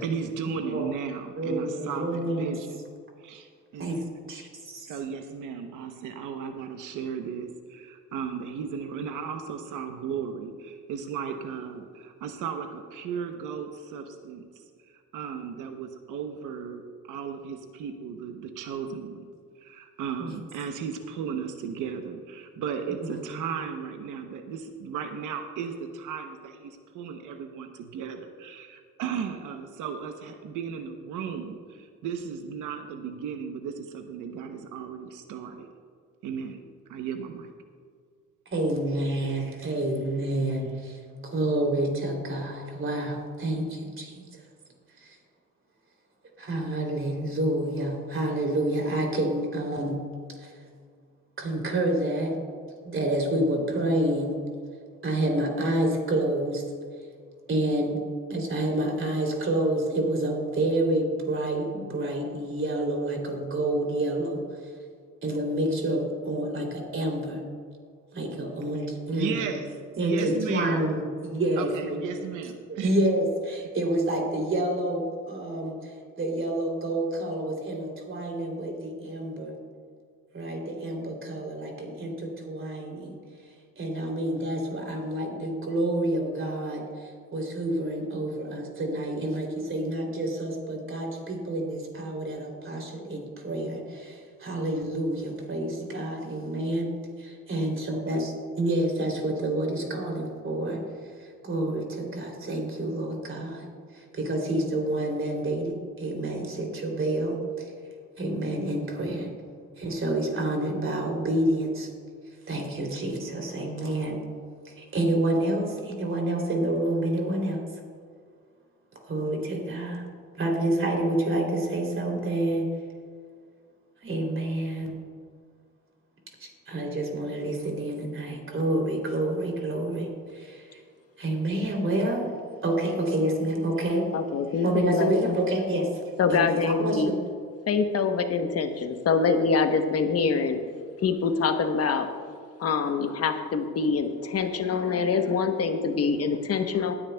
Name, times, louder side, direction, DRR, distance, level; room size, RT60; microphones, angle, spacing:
voice 1, 0.0-2.8 3.2-3.9 4.9-14.5 15.1-16.8 17.1-19.2 19.6-35.7 36.2-36.6 36.9-37.5 69.1-69.7 70.0-70.8 71.6-72.9, right 7 dB, 85° right, 6 dB, 0.8 m, -35 dB
voice 2, 1.4-2.5 3.8-4.0 4.3-4.9 20.2-20.3 23.0-23.2 38.5-44.4 45.0-45.2 46.4-50.0 50.4-50.5 51.4-52.4 52.8-54.3 55.0-56.6 57.5-58.0 58.3-64.7 65.2-67.4 68.1-69.4 70.0-72.2 72.7-79.6 80.3-83.2 83.4-96.9 97.2-103.7 103.9-107.7 108.2-109.3 109.8-111.9 112.5-114.2 114.6-117.6 119.1-120.0 120.4-122.7 124.0-125.0 126.4-130.8 131.2-132.3 132.6-134.1 134.6-136.0 136.3-137.2, right 1 dB, 45° right, 1 dB, 3.0 m, -28 dB
voice 3, 134.1-135.4 136.2-137.1 137.7-140.6 141.0-142.1 142.6-146.9, left 5 dB, 55° left, 7 dB, 1.0 m, -25 dB
20.0 x 9.8 x 2.2 m, 2.1 s
cardioid pair, 90°, 30 cm